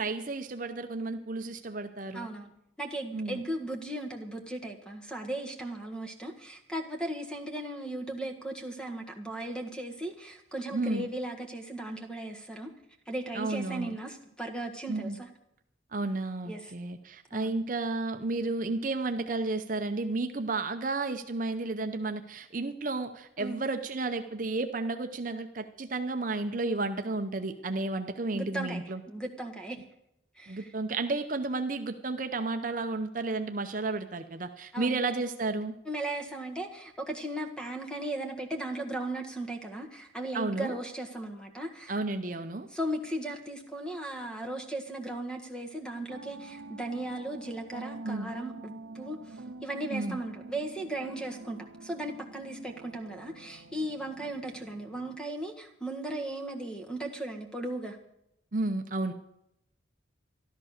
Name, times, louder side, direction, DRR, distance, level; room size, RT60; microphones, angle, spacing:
voice 1, 0.0-2.3 3.1-3.4 10.7-11.1 13.3-13.9 14.9-15.2 15.9-29.0 30.5-35.7 40.3-40.7 41.9-42.7 48.1-48.4 49.9-50.2 58.5-59.1, right 3 dB, 45° right, 7 dB, 0.7 m, -32 dB
voice 2, 2.1-2.5 2.8-12.7 13.1-15.3 16.4-16.7 17.3-17.6 23.4-23.6 28.3-29.8 30.3-30.7 34.7-35.0 35.8-42.0 42.7-58.0, right 1 dB, 5° left, 4 dB, 1.6 m, -37 dB
sound 1, 46.1-55.2, right 2 dB, 85° right, 0.7 m, -46 dB
13.5 x 12.0 x 6.5 m, 0.79 s
head